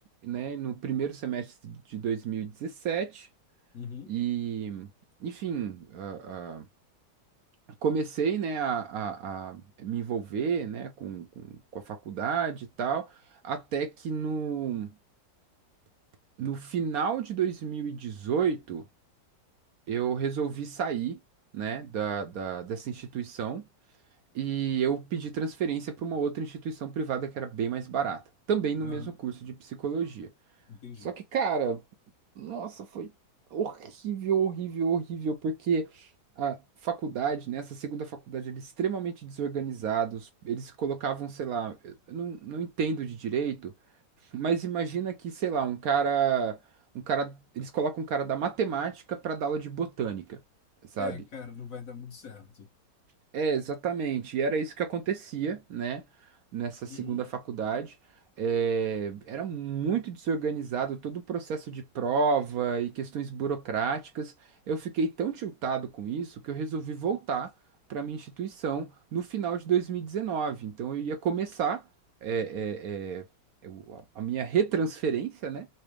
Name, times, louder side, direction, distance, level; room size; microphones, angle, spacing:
voice 1, 0.2-3.3 4.1-4.9 5.2-6.7 7.8-13.1 13.4-14.9 16.4-18.9 19.9-21.2 21.5-23.7 24.3-30.3 31.0-31.8 32.4-33.1 33.5-36.1 36.4-43.7 44.3-46.6 46.9-50.4 50.9-51.2 53.3-56.0 56.5-57.9 58.4-64.3 64.7-67.5 67.9-71.8 72.2-73.3 73.6-75.7, right 6 dB, 65° right, 0.9 m, -31 dB
voice 2, 3.7-4.1 28.8-29.2 30.7-31.1 51.0-52.7 56.9-57.2, left 6 dB, 55° left, 1.3 m, -42 dB
4.3 x 2.1 x 3.1 m
omnidirectional pair, 1.9 m